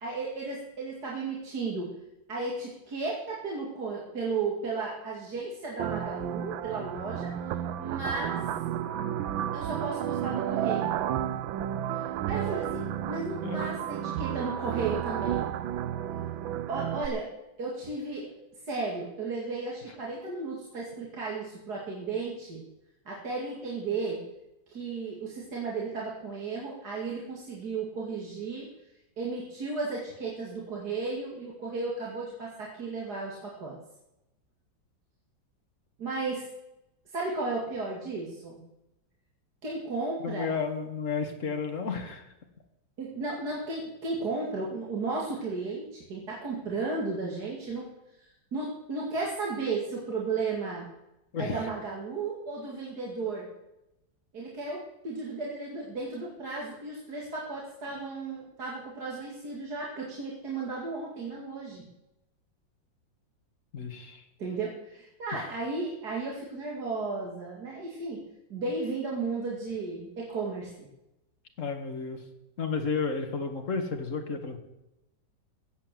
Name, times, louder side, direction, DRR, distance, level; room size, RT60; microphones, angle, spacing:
voice 1, 0.0-1.9 2.3-7.4 7.8-8.4 9.5-10.9 11.9-15.5 16.7-17.3 17.6-18.3 18.7-22.6 23.1-24.2 24.7-28.7 29.2-33.8 36.0-36.4 37.1-38.6 39.6-40.5 43.0-47.9 48.2-50.9 51.4-53.5 54.3-61.8 64.4-68.2 68.5-70.9, right 3 dB, 55° right, -3 dB, 3.0 m, -34 dB
sound 1, 5.8-17.1, right 10 dB, 85° right, 1.5 m, -32 dB
voice 2, 40.2-42.2 51.3-51.7 63.7-64.2 71.6-72.2 72.6-74.6, left 5 dB, 40° left, 4 dB, 2.2 m, -32 dB
15.5 x 8.6 x 7.7 m, 0.89 s
omnidirectional pair, 2.1 m